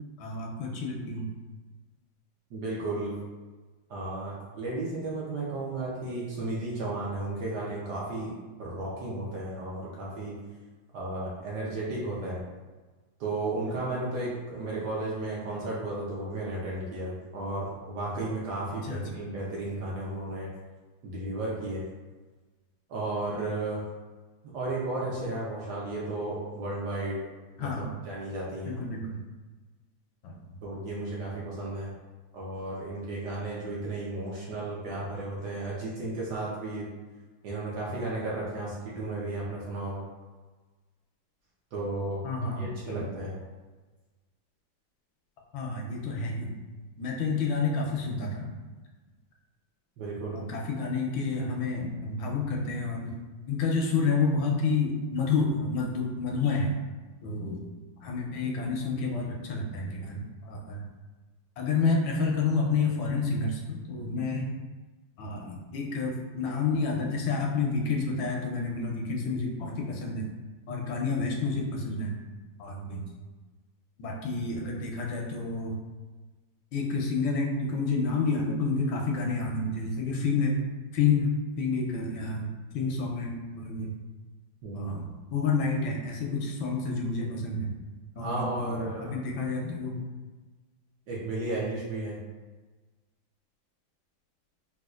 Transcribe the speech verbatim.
अ, आपको अच्छी लगती हो? बिल्कुल। अ, लेडी सिंगर में तो मैं कहूँगा कि सुनिधि चौहान है, उनके गाने काफ़ी रॉकिंग होते हैं और काफ़ी एनर्जेटिक होते हैं। तो उनका मैंने तो एक मेरे कॉलेज में कॉन्सर्ट हुआ था, तो वो भी मैंने अटेंड किया और वाकई में काफ़ी अच्छा, अच्छा। बेहतरीन बेहतरीन गाने उन्होंने डिलीवर किए। और और एक और है श्रेया घोषाल, ये तो वर्ल्ड वाइड हाँ, मतलब हाँ। जानी जाती हैं। बिल्कुल, बिल्कुल। तो ये मुझे काफ़ी पसंद है। और इनके गाने जो इतने इमोशनल प्यार भरे होते हैं, अरिजीत सिंह के साथ भी इन्होंने काफ़ी गाने कर रखे हैं, स्की टू में भी आपने सुना होगा। तो हाँ, हाँ, काफ़ी हाँ। अच्छे लगते हैं। हाँ, ये तो है ही। मैं तो इनके गाने काफी सुनता था। बिल्कुल। और काफी गाने इनके हमें भावुक करते हैं, और इनका जो सुर है वो बहुत ही मधुर मधु मधुमय है। तो हमें ये गाने सुन के बहुत अच्छा लगता है इनके गाने। और अगर मैं प्रेफर करूँ अपने फॉरेन सिंगर्स को, तो मैं आ, एक नाम नहीं आता। जैसे आपने वीकेंड्स बताया तो मैंने बोला वीकेंड्स मुझे बहुत ही पसंद है, और कान्ये वेस्ट मुझे पसंद है। और बाकी अगर देखा जाए तो एक सिंगर है जिनका मुझे नाम नहीं आता, पर मुझे काफी गाने याद है मुझे, जैसे कि फिंग है। फिंग फिंग एक फिंग सॉन्ग है। हम्म। ओवरनाइट है, ऐसे कुछ सॉन्ग्स है जो मुझे पसंद है। हाँ, और और अ, अगर देखा जाए तो एक बिली आइलिश भी है।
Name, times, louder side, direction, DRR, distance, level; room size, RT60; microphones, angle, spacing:
voice 1, 0.2-1.3 18.9-19.0 27.6-28.0 28.7-29.2 30.2-30.4 42.2-43.1 45.5-46.5 47.0-48.5 50.3-53.1 53.5-56.7 57.2-57.6 58.0-60.8 61.6-64.5 65.2-70.3 70.7-72.1 72.6-73.0 74.0-75.7 76.7-80.6 80.9-83.9 84.7-87.7 88.2-90.0, left 4 dB, 80° left, -1 dB, 1.4 m, -29 dB
voice 2, 2.5-3.2 3.9-8.3 8.6-10.4 10.9-12.4 13.2-20.5 21.0-21.8 22.9-23.9 24.5-27.2 27.6-28.8 30.6-31.9 32.3-36.9 37.4-40.0 41.7-42.2 42.6-43.4 50.0-50.5 84.6-85.0 88.2-89.2 91.1-92.2, right 2 dB, 70° right, -5 dB, 1.0 m, -34 dB
4.2 x 2.2 x 2.3 m, 1.3 s
omnidirectional pair, 2.3 m